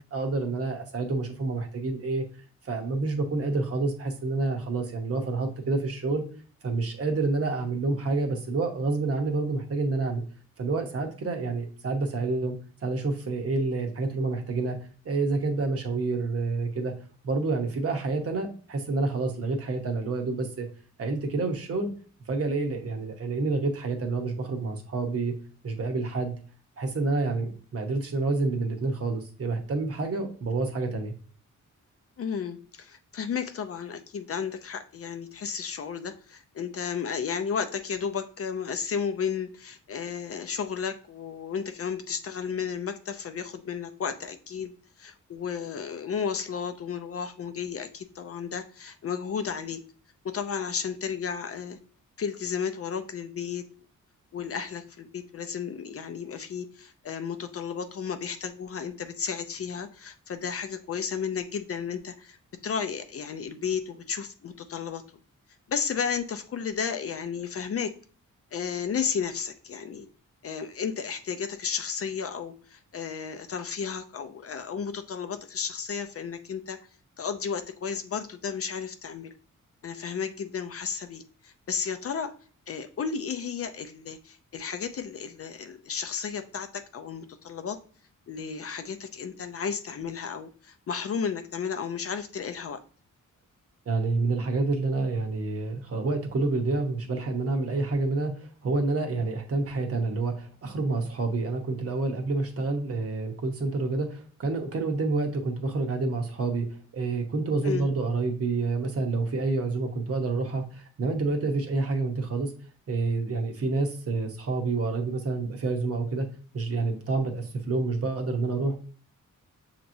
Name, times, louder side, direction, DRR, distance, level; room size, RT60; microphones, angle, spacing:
voice 1, 0.1-2.2 2.6-6.2 6.6-10.2 10.6-12.6 12.8-14.8 15.0-16.9 17.2-20.7 21.0-21.9 22.3-25.3 25.6-26.4 26.8-31.1 93.9-112.5 112.9-116.3 116.5-118.8, right 3 dB, 50° right, 3 dB, 0.9 m, -28 dB
voice 2, 32.2-44.7 45.0-49.8 50.2-51.8 52.2-53.7 54.3-62.4 62.6-65.0 65.7-67.9 68.5-70.1 70.4-76.8 77.2-79.3 79.8-82.3 82.7-87.8 88.3-92.8 107.6-107.9, left 6 dB, 50° left, 8 dB, 0.4 m, -33 dB
6.6 x 2.9 x 2.6 m, 0.41 s
wide cardioid pair, 155°, 31 cm